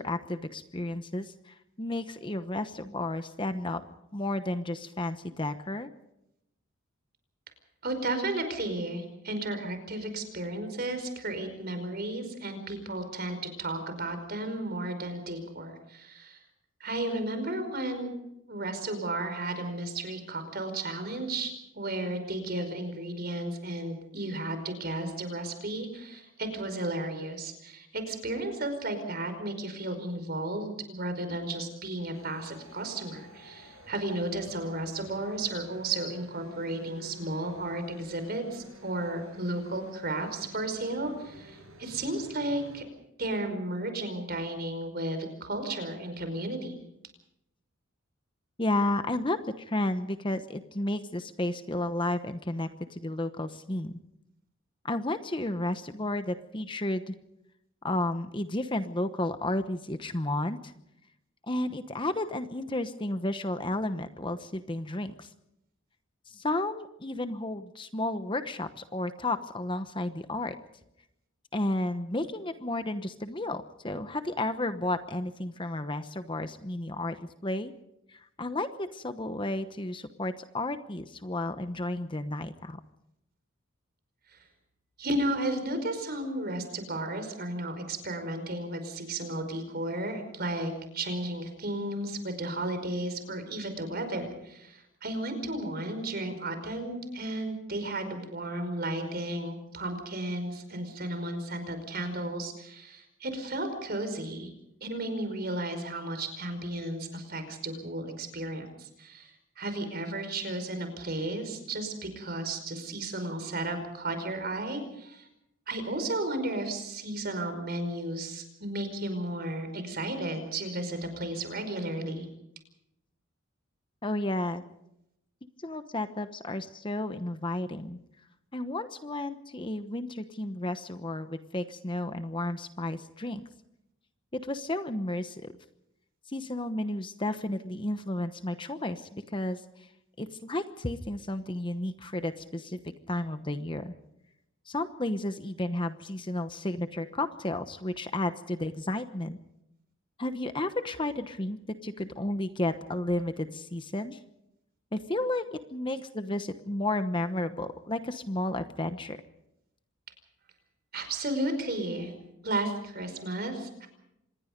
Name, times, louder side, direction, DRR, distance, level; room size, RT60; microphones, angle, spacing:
voice 1, 0.0-3.8 4.1-5.9 48.6-54.0 54.8-57.2 57.8-60.7 61.5-65.3 66.3-70.5 71.5-77.2 77.4-77.7 78.1-82.8 124.0-124.6 125.6-128.0 128.5-133.4 134.3-135.5 136.3-139.9 140.2-143.9 144.7-149.4 150.2-154.2 154.9-159.2, left 1 dB, 25° left, 10 dB, 1.0 m, -32 dB
voice 2, 7.8-16.4 16.8-18.1 18.5-42.8 43.2-46.8 84.3-84.4 85.0-104.5 104.8-109.3 109.6-115.3 115.7-122.3 160.9-162.1 162.4-163.9, right 1 dB, 45° right, 8 dB, 5.2 m, -34 dB
sound 1, 32.1-42.8, equal, 85° right, 6.9 m, -51 dB
26.0 x 21.0 x 5.3 m, 0.81 s
head